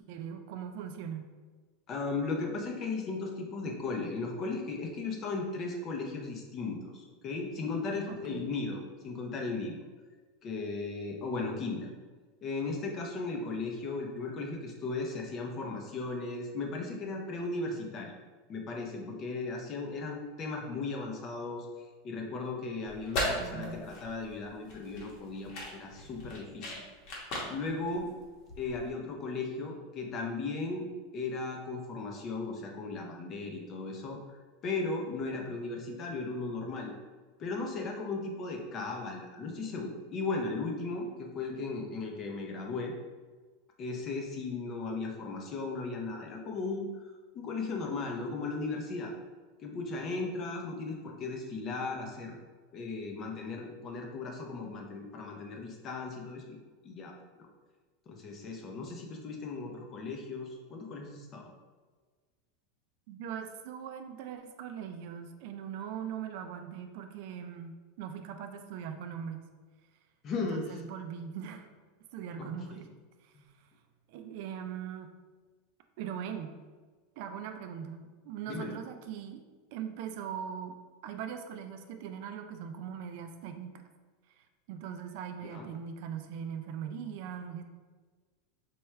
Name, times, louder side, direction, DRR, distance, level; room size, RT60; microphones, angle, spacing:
voice 1, 0.1-1.3 8.1-8.5 23.3-23.8 63.1-69.4 70.4-71.7 72.1-72.9 73.2-73.3 74.1-75.1 76.0-76.6 77.2-79.4 79.7-80.8 81.0-83.8 84.4-87.6, right 8 dB, 55° right, 6 dB, 0.3 m, -40 dB
voice 2, 1.9-9.8 10.4-11.9 12.4-18.1 18.5-21.7 22.0-26.7 27.5-28.1 28.6-30.9 31.1-36.9 37.4-42.9 43.8-46.9 47.3-49.1 49.6-52.3 52.7-56.6 56.8-57.1 58.1-61.5 70.2-70.8 72.4-72.8 73.3-73.4 78.5-78.7 85.4-85.7, left 3 dB, 30° left, 2 dB, 0.6 m, -36 dB
sound 1, 22.9-28.9, left 1 dB, 50° left, 1.0 m, -38 dB
4.4 x 2.3 x 3.1 m, 1.4 s
supercardioid pair, 155°, 0 cm